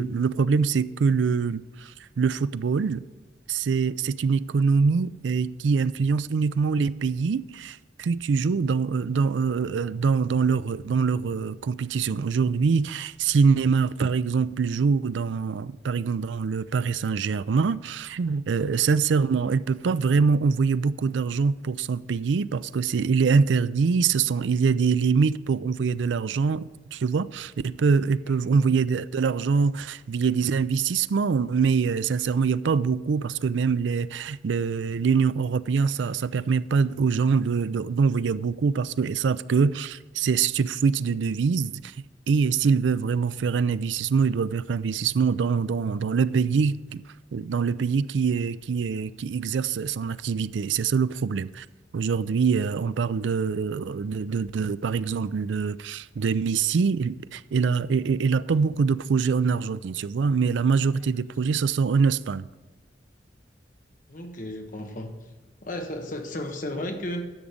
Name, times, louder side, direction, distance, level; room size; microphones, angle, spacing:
voice 1, 0.0-3.0 3.5-41.9 42.3-47.0 47.3-51.7 51.9-62.5, right 5 dB, 90° right, 0.4 m, -24 dB
voice 2, 28.3-28.7 60.8-60.9 64.1-65.1 65.6-67.3, left 1 dB, 50° left, 1.3 m, -34 dB
11.0 x 7.4 x 5.1 m
head